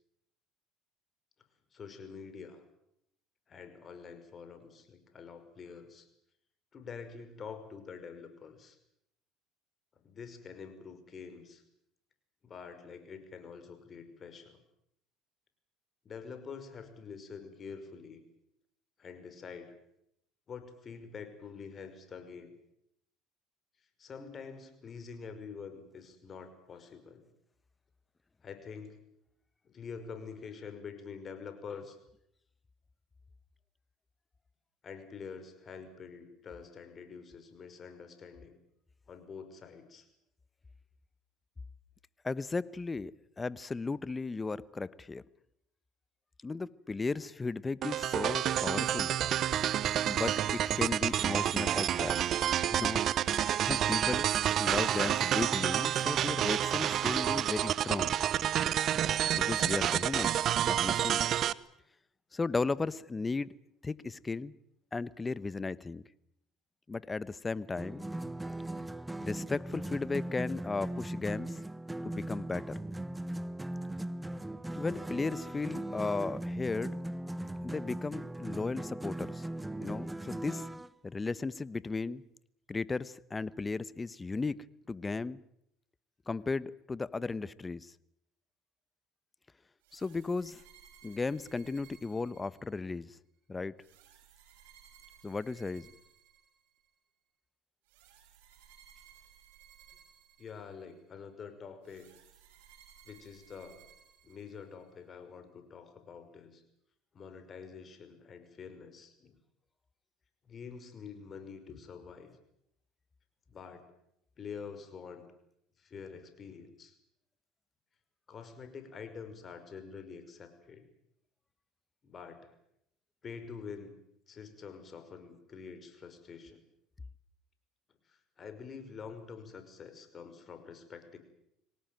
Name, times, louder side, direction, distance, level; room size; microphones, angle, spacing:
voice 1, 1.7-2.6 3.5-6.1 6.7-8.8 10.0-11.6 12.4-14.6 16.0-18.2 19.0-19.8 20.5-22.5 24.0-27.2 28.4-29.0 29.6-32.0 34.8-38.6 39.1-40.1 100.4-102.1 103.1-103.8 104.2-106.6 107.1-109.4 110.4-112.4 113.5-113.8 114.4-115.3 115.8-117.0 118.3-120.9 122.0-122.5 123.2-124.0 124.3-126.6 128.1-131.2, left 6 dB, 40° left, 5.5 m, -46 dB
voice 2, 42.2-43.1 43.4-45.2 46.4-49.1 50.1-52.2 52.7-53.0 53.3-54.3 54.6-58.1 59.3-61.3 62.3-63.5 63.8-64.5 64.9-66.0 66.9-68.1 69.2-71.6 72.0-72.8 74.8-77.0 77.6-79.5 79.8-80.7 81.0-82.2 82.7-85.4 86.3-87.9 89.9-90.6 91.0-93.2 93.5-93.8 95.2-95.9, left 3 dB, 20° left, 1.0 m, -35 dB
sound 1, 47.8-61.5, right 10 dB, 55° right, 0.9 m, -29 dB
acoustic flamenco imitation, 67.8-80.9, right 1 dB, 10° right, 1.0 m, -39 dB
sound 2, 89.8-93.0 93.8-96.9 97.9-101.0 101.8-104.9, right 9 dB, 80° right, 7.3 m, -60 dB
24.5 x 18.5 x 9.2 m
hypercardioid pair, 75°, 0 cm